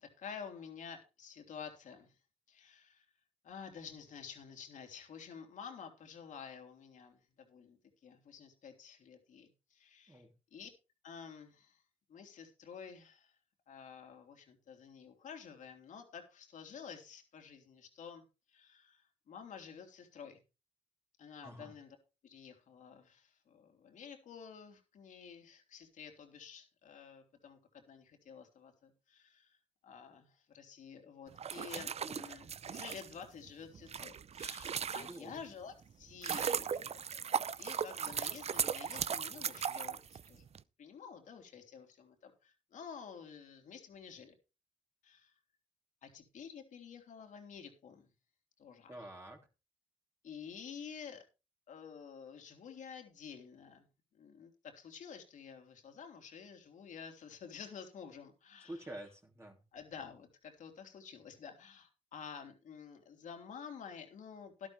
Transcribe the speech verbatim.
Такая у меня ситуация. А, даже не знаю, с чего начинать. В общем, мама пожилая у меня довольно-таки, восемьдесят пять лет ей. О, И, ам, мы с сестрой, а, в общем-то, за ней ухаживаем, но так сложилось по жизни, что мама живет с сестрой. Она ага, давным-давно переехала в в Америку к ней, к сестре, то бишь, э, потому как одна не хотела оставаться а, в России. Вот. И м, уже лет двадцать живет с сестрой. А я здорово. жила в Киеве. И как бы наездами, наездами, ну, в общем, я вот тоже принимала, да, участие во всем этом. Но э, вместе мы не жили. А теперь я переехала в Америку тоже. Так, И э, живу я отдельно. М, Так случилось, что я вышла замуж и живу я, со- соответственно, с мужем. случается, да. А, да, вот как-то вот так случилось, да. А, м, за мамой, ну,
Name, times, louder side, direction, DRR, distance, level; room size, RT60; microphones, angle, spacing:
voice 1, 0.0-2.2 2.5-3.0 3.4-10.2 10.5-10.7 11.0-11.8 12.1-13.3 13.7-18.2 18.5-20.4 21.2-21.9 22.2-29.6 29.8-40.5 40.8-44.3 45.0-45.3 46.0-48.1 48.6-48.9 50.2-51.2 51.7-53.9 54.1-58.7 59.7-64.7, left 6 dB, 75° left, 4 dB, 3.2 m, -50 dB
voice 2, 21.4-21.7 35.0-35.4 48.9-49.5 58.6-59.6, right 1 dB, 20° right, 0 dB, 3.2 m, -48 dB
sound 1, 31.3-35.4 35.9-40.6, right 7 dB, 55° right, 0.6 m, -37 dB
12.5 x 11.5 x 3.4 m, 0.29 s
supercardioid pair, 55°, 13 cm